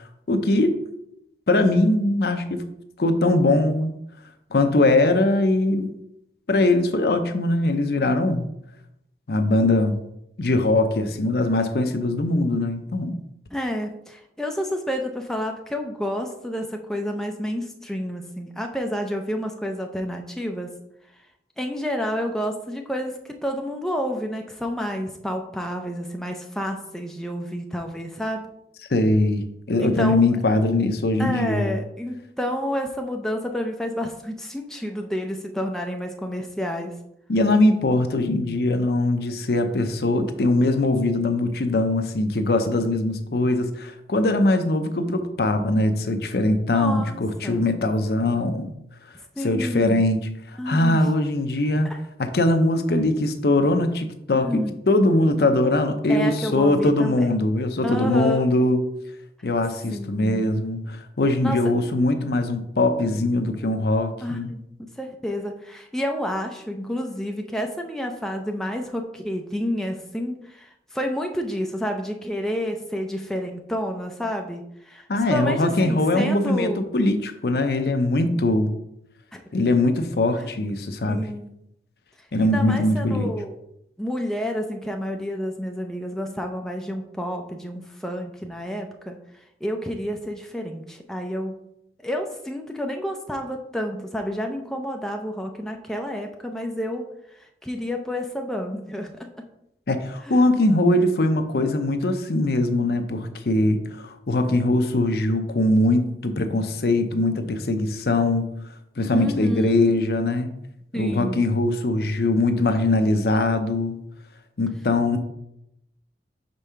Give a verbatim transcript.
O que, para mim, acho que ficou tão bom quanto era e para eles foi ótimo, né? Eles viraram a banda de rock, assim, uma das mais conhecidas do mundo, né? Então, É, eu sou suspeita pra falar porque eu gosto dessa coisa mais mainstream, assim. Apesar de ouvir umas coisas alternativas, em geral eu gosto de coisas que todo mundo ouve, né? Que são mais palpáveis, assim, mais fáceis de ouvir, talvez, sabe? sei, eu, eu também me Então, enquadro nisso hoje em dia. é, então essa mudança pra mim faz bastante sentido deles se tornarem mais comerciais. E eu não me importo hoje em dia não de ser a pessoa que tem o mesmo ouvido da multidão, assim, que gosta das mesmas coisas. Quando eu era mais novo, que eu preocupava, né, de ser diferentão, de curtir o Nossa, metalzão, ser o sim. diferente. Ah, Ai, hoje em dia, aquela música ali que estourou no TikTok, que todo mundo tá adorando, é eu a que eu vou sou ouvir todo também. mundo, eu sou todo Aham, mundo, eu assisto sim. mesmo. Hoje em dia eu Nossa, ouço muito mais um popzinho do que um ah, rock. com certeza. E eu acho, inclusive, que essa minha fase mais roqueirinha, assim, foi muito disso, sabe? De querer ser diferentona, sabe? Ah, é, o Principalmente, rock and assim, roll é um movimento sendo. político, né? Ele é muito, ele é muito forte isso, sabe? Sim. Ele é um Ainda movimento mais muito político. sendo mulher, assim, que a maioria das minhas amigas gostavam mais de um pop, de um funk na época, eu queria ser diferente. Aí eu, eu sinto que eu nem gostava tanto, sabe? Já me incomodava o rock naquela época, mas eu queria pôr essa banca. É, o rock and roll ele foi uma coisa muito assim mesmo, né? Porque o rock and roll surgiu com muito preconceito, muita perseguição, principalmente da Uhum, igreja, né? O rock and sim. roll surgiu muito marginalizado. Então,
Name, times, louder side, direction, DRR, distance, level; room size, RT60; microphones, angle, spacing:
voice 1, 0.3-0.8 1.5-2.7 3.0-3.9 4.5-5.9 6.5-8.5 9.3-10.0 10.4-13.2 28.9-31.7 37.3-48.7 49.4-50.2 50.6-51.9 52.2-58.9 59.4-64.5 75.1-78.7 79.5-81.3 82.3-83.3 99.9-108.5 109.0-110.5 110.9-114.0 114.6-115.2, left 2 dB, 60° left, 8 dB, 0.6 m, -21 dB
voice 2, 13.5-20.7 21.6-28.5 29.8-30.3 31.2-36.9 46.7-47.7 49.4-50.0 50.6-51.1 51.8-52.0 54.3-54.8 56.1-57.3 57.8-58.5 59.9-60.6 61.4-61.6 64.2-64.6 65.0-76.8 78.2-78.4 79.3-79.4 80.4-80.5 81.1-81.5 82.4-83.5 84.0-89.2 89.6-91.7 92.0-97.0 97.4-99.5 100.2-100.4 109.1-110.0 110.9-111.5, equal, 5° left, 2 dB, 0.5 m, -29 dB
5.2 x 3.6 x 5.6 m, 0.81 s
head